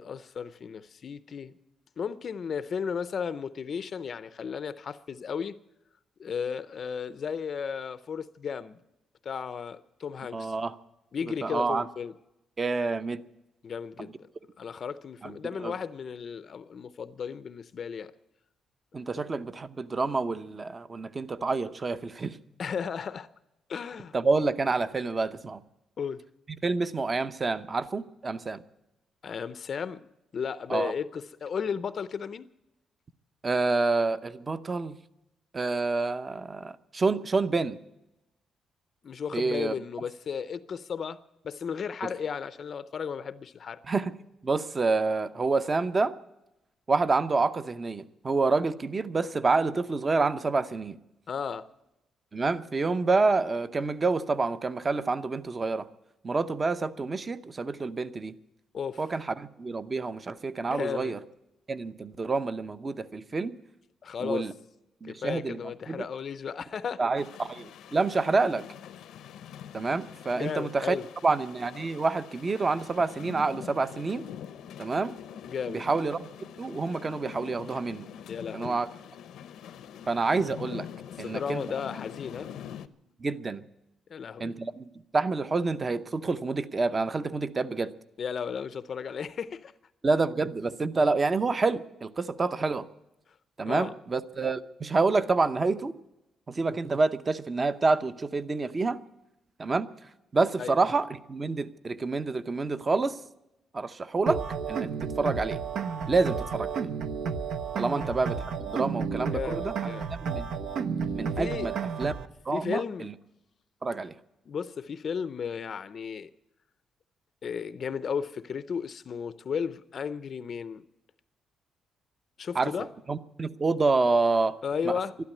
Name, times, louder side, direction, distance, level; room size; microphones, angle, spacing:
voice 1, 0.0-1.5 2.0-5.6 6.2-8.8 9.2-10.5 11.1-12.1 13.6-14.1 14.6-18.1 22.6-23.3 23.7-24.1 26.0-26.2 29.2-30.0 30.3-32.5 39.0-41.2 41.4-43.8 51.3-51.7 58.7-59.0 60.6-61.2 64.0-64.5 65.0-67.0 70.3-71.1 75.5-75.9 78.3-78.8 81.2-82.5 84.1-84.6 88.2-89.7 93.7-94.0 100.6-100.8 107.9-108.1 109.2-110.1 111.4-111.7 112.5-113.1 114.5-116.3 117.4-120.8 122.4-122.9 124.6-125.2, left 6 dB, 45° left, 0.5 m, -34 dB
voice 2, 10.3-10.7 11.4-11.8 12.6-13.2 14.0-14.1 15.2-15.3 15.6-15.7 18.9-22.4 24.1-25.6 26.6-28.6 30.7-30.9 33.4-35.0 35.5-37.8 39.3-39.7 43.9-44.2 44.4-46.2 46.9-51.0 52.3-55.9 56.2-58.3 59.0-61.2 61.7-63.5 64.2-64.5 65.0-65.6 65.9-66.1 67.0-68.6 69.7-71.0 71.2-74.3 74.8-75.1 75.7-76.3 76.6-78.1 78.5-78.9 80.1-80.9 81.2-81.6 83.2-83.6 84.4-87.9 90.0-92.9 93.6-96.0 96.5-99.0 99.6-99.9 100.3-103.2 103.7-104.4 104.7-104.9 105.2-105.6 106.1-106.7 107.7-109.7 110.1-110.5 111.1-112.1 112.5-113.1 113.8-114.1 122.5-122.7 123.1-124.6 124.8-124.9, right 3 dB, 25° right, 0.7 m, -28 dB
sound 1, 67.2-82.9, left 9 dB, 80° left, 0.7 m, -44 dB
sound 2, 104.3-112.3, right 6 dB, 75° right, 0.8 m, -32 dB
12.5 x 12.0 x 9.5 m
cardioid pair, 140°, 0 cm